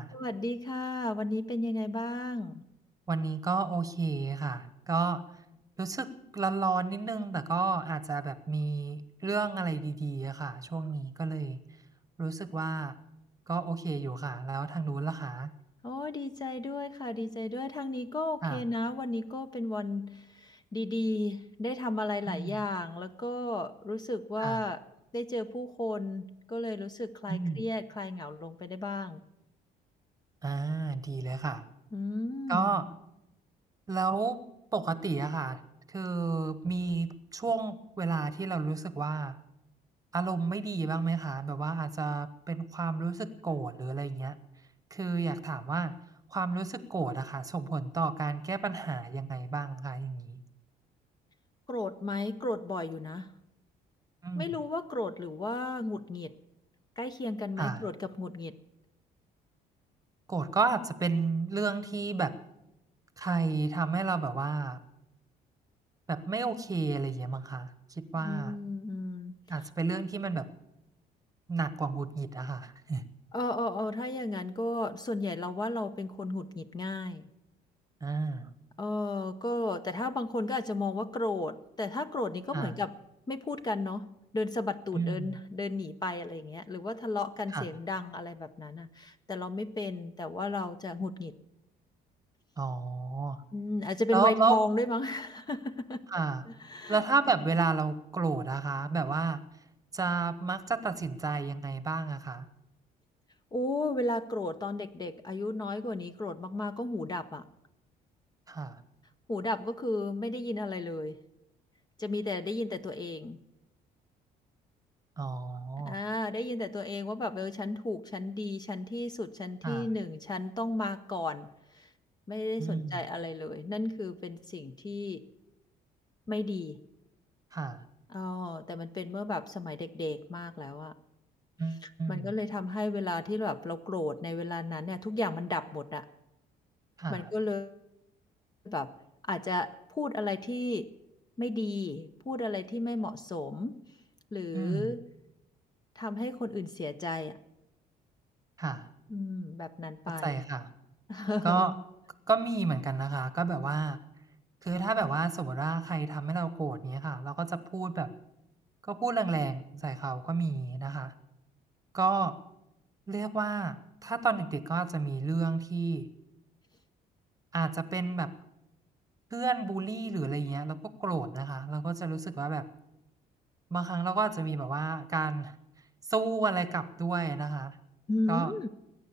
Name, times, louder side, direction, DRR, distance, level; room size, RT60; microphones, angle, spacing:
voice 1, 0.1-2.6 15.8-24.8 25.1-29.2 31.9-32.9 51.7-53.3 54.4-56.3 57.0-58.5 68.2-69.3 73.3-77.3 78.8-83.0 83.3-91.3 93.5-96.1 96.5-97.0 103.5-107.5 109.3-111.2 112.0-113.4 115.8-121.5 121.7-121.9 122.3-125.2 126.3-126.8 128.1-130.9 131.7-136.1 137.1-137.8 138.6-138.9 139.2-140.9 141.4-143.8 144.3-145.0 146.0-147.4 149.1-150.4 151.1-151.7 178.1-178.7, left 2 dB, 25° left, 10 dB, 0.7 m, -34 dB
voice 2, 3.1-5.2 5.8-11.6 12.2-12.9 13.5-15.5 18.4-18.6 22.3-22.6 24.4-24.6 27.3-27.6 30.4-31.6 32.5-32.9 33.9-34.4 34.7-35.6 35.9-39.4 40.1-44.4 44.9-46.0 46.3-50.4 54.2-54.4 57.6-57.9 60.3-62.3 63.2-64.8 66.1-67.7 68.0-68.6 69.5-70.5 71.5-73.0 78.0-78.5 82.5-82.8 84.9-85.4 87.5-87.7 92.6-93.4 94.1-94.6 96.1-96.4 96.9-99.4 99.9-102.5 108.5-108.8 115.2-116.0 119.6-119.9 122.6-123.0 127.5-127.8 131.6-132.3 137.0-137.3 144.5-144.9 148.6-148.9 150.2-150.7 151.4-151.7 152.3-154.0 154.6-158.1 158.8-161.1 161.9-162.4 163.1-166.1 167.5-168.3 169.3-172.7 173.7-175.5 176.1-177.7 178.3-178.5, right 4 dB, 20° right, 14 dB, 1.1 m, -31 dB
21.0 x 9.2 x 7.0 m, 0.89 s
cardioid pair, 110°, 17 cm